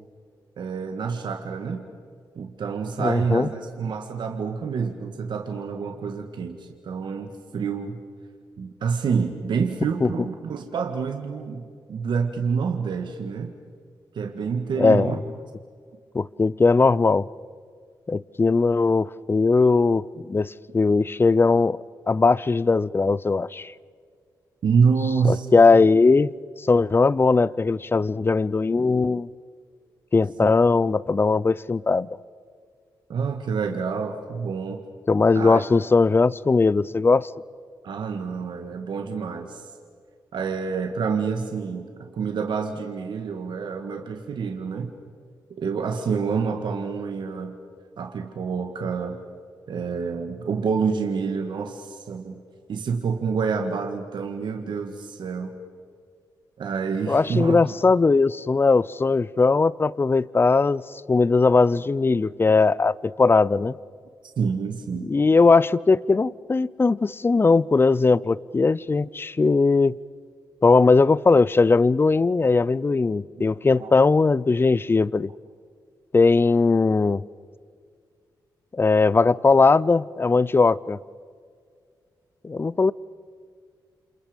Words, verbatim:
é, na chácara, né? Então sai às Aham. vezes fumaça da boca mesmo, quando você está tomando alguma coisa quente. Então é um frio, assim, bem frio para os padrões do, daqui do Nordeste, né? Que é bem interior. É, porque que é normal. Aqui no frio, nesse frio aí, chegam abaixo de dez graus, eu acho. Só que Nossa, aí, São João é bom, né? Tem aquele chazinho de amendoim, quentão, dá pra dar uma boa esquentada. ah, que legal, que bom. O que eu mais gosto do São João é as comidas. Você gosta? Ah, não, é, é bom demais. É, para mim, assim, a comida à base de milho é o meu preferido, né? Eu, assim, eu amo a pamonha, a pipoca, é, o bolo de milho, nossa. E se for com goiabada, então, meu Deus do céu. Aí, Eu acho engraçado isso, né? O São João é para aproveitar as comidas à base de milho, que é a temporada, né? sim, sim. E eu acho que aqui não tem tanto assim, não. Por exemplo, aqui a gente toma, mas é o que eu falei, o chá de amendoim, aí amendoim. Tem o quentão é do gengibre. Tem é, vaca atolada, é mandioca. Eu não tô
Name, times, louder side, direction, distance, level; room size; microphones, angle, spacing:
voice 1, 0.6-1.8 2.4-8.0 8.6-11.6 11.9-13.5 14.1-15.2 24.6-25.5 33.1-34.8 35.4-35.6 37.8-39.7 40.3-44.9 45.5-47.6 48.0-49.2 49.7-52.4 52.7-55.6 56.6-57.7 64.4-65.1 73.8-73.9, right 5 dB, 75° right, 1.8 m, -27 dB
voice 2, 3.0-3.5 10.0-10.1 14.8-15.2 16.1-17.3 18.1-21.8 22.1-23.7 25.2-26.3 26.6-29.3 30.1-32.1 35.1-37.3 57.1-60.8 61.1-63.8 65.0-70.0 70.6-75.3 76.1-77.2 78.7-81.0 82.4-82.9, left 4 dB, 30° left, 0.5 m, -19 dB
30.0 x 27.5 x 5.2 m
cardioid pair, 85°, 8 cm